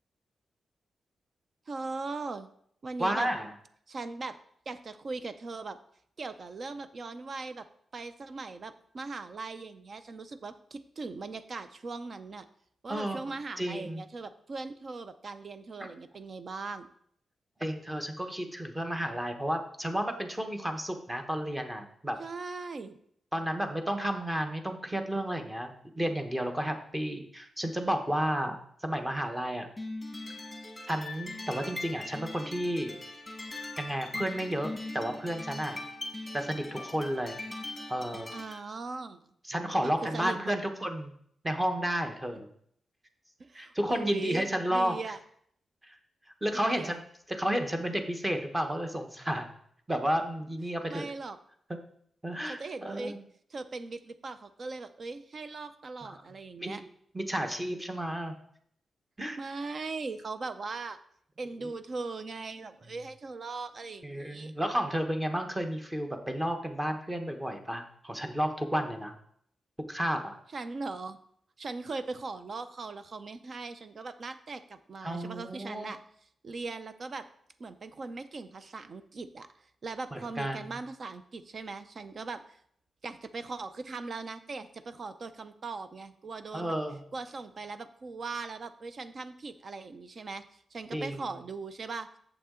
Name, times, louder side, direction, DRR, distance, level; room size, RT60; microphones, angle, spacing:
voice 1, 1.7-2.5 2.8-3.3 3.9-4.4 4.7-5.8 6.2-7.6 7.9-12.5 12.8-16.9 22.2-23.0 38.3-39.3 39.7-40.6 43.4-45.2 46.5-46.9 50.9-51.4 52.5-53.1 53.5-56.8 59.4-61.0 61.4-64.5 70.5-71.2 71.6-76.0 76.4-77.3 77.6-82.6 83.0-86.8 87.1-92.1, right 3 dB, 40° right, 11 dB, 0.6 m, -39 dB
voice 2, 3.0-3.5 12.9-13.2 13.6-14.0 15.8-15.9 17.6-22.2 23.3-29.7 30.9-33.0 33.8-35.8 36.3-37.4 37.9-38.3 39.4-41.1 41.4-42.5 43.5-45.0 45.8-46.0 46.4-47.0 47.3-49.5 49.9-51.1 51.7-51.8 52.2-53.2 56.0-56.1 56.6-56.8 57.1-58.3 59.2-59.4 64.0-69.1 69.9-70.4 75.0-75.9 80.1-80.8 86.5-87.0 90.9-91.3, equal, 10° right, 5 dB, 1.0 m, -32 dB
sound 1, 29.8-38.6, left 2 dB, 10° left, 1.3 m, -41 dB
8.4 x 7.3 x 3.8 m, 0.65 s
wide cardioid pair, 150°, 0 cm